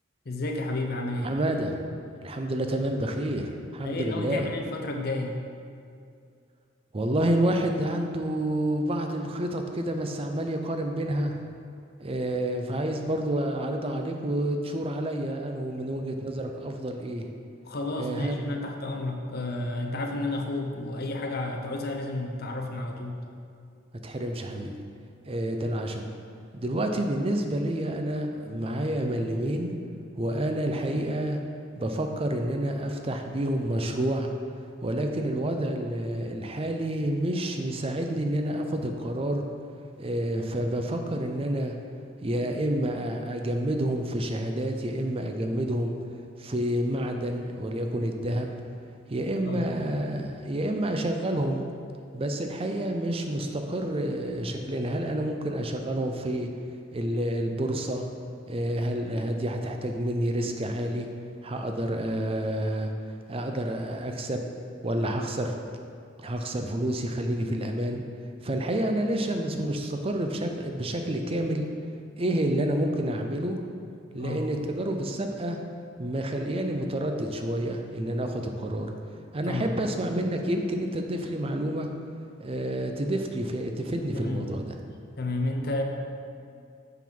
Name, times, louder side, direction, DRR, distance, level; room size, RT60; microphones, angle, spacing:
voice 1, 0.3-1.3 3.8-5.3 15.8-15.9 17.6-23.1 49.4-49.7 74.2-74.4 79.4-79.7 84.1-84.5 85.2-85.8, left 2 dB, 50° left, 3 dB, 0.7 m, -31 dB
voice 2, 1.2-1.9 2.2-4.5 6.9-11.5 12.0-17.3 17.9-18.3 24.0-24.7 25.3-26.0 26.5-29.7 30.2-31.4 31.8-34.3 34.8-39.4 40.0-41.8 42.2-46.0 46.4-48.5 49.1-51.6 52.1-56.5 56.9-58.0 58.5-61.1 61.4-62.9 63.3-64.5 64.8-65.5 66.2-68.0 68.4-71.7 72.2-73.6 74.1-75.6 76.0-78.9 79.3-81.9 82.4-84.8, right 1 dB, 30° right, 4 dB, 0.5 m, -29 dB
7.4 x 3.9 x 5.4 m, 2.4 s
head